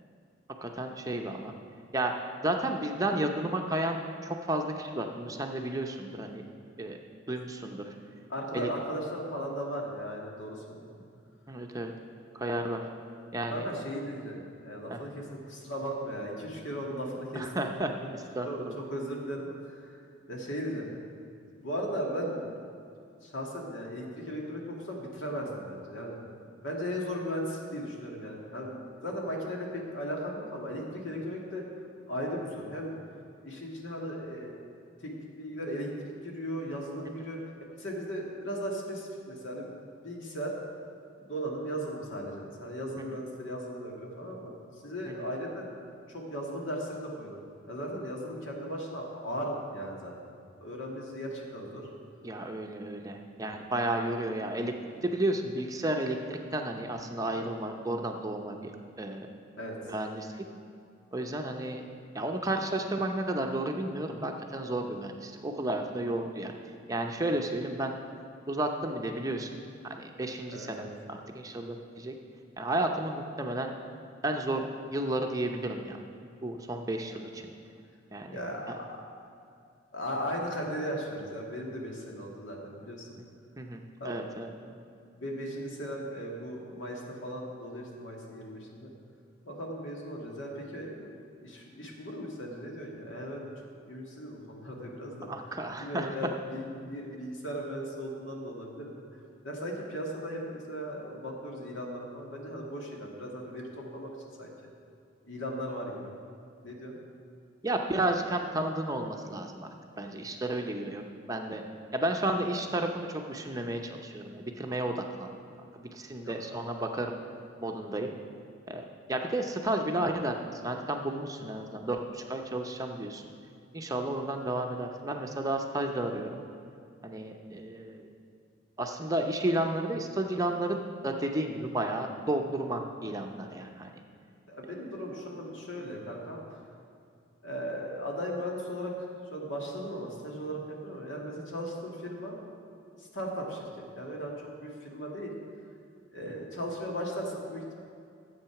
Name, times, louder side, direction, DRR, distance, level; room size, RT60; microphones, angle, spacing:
voice 1, 0.6-1.5 1.9-2.1 2.4-6.4 6.8-7.0 7.3-7.9 8.5-8.7 11.5-11.9 12.3-12.8 13.3-13.6 14.9-15.0 17.3-18.8 52.2-58.7 59.0-59.3 59.9-60.4 61.1-61.8 62.1-66.5 66.9-68.0 68.5-69.6 69.9-72.1 72.6-73.7 74.2-76.0 76.4-77.5 78.1-78.4 78.7-78.8 83.6-84.5 95.3-96.2 107.6-109.7 110.0-111.0 111.3-111.6 111.9-115.4 115.7-117.2 117.6-118.1 118.7-123.2 123.7-126.4 127.0-128.1 128.8-134.0, right 1 dB, 15° right, 3 dB, 0.7 m, -32 dB
voice 2, 8.3-10.9 13.5-17.6 18.4-20.0 20.3-20.9 21.6-22.5 23.2-26.2 26.6-31.6 32.1-32.9 33.4-34.6 35.0-37.4 37.8-39.7 40.0-40.5 41.2-47.4 47.7-50.3 50.6-51.9 59.6-59.8 70.5-70.9 77.1-77.4 78.3-79.0 79.9-83.1 84.0-84.2 85.0-88.9 89.5-93.5 93.8-95.3 95.8-99.0 99.4-104.1 104.4-104.5 105.3-106.1 106.6-107.0 116.2-116.3 134.5-136.4 137.4-142.4 143.0-143.6 144.0-145.3 146.1-147.7, equal, 80° left, -1 dB, 2.0 m, -37 dB
12.0 x 7.9 x 5.8 m, 2.4 s
head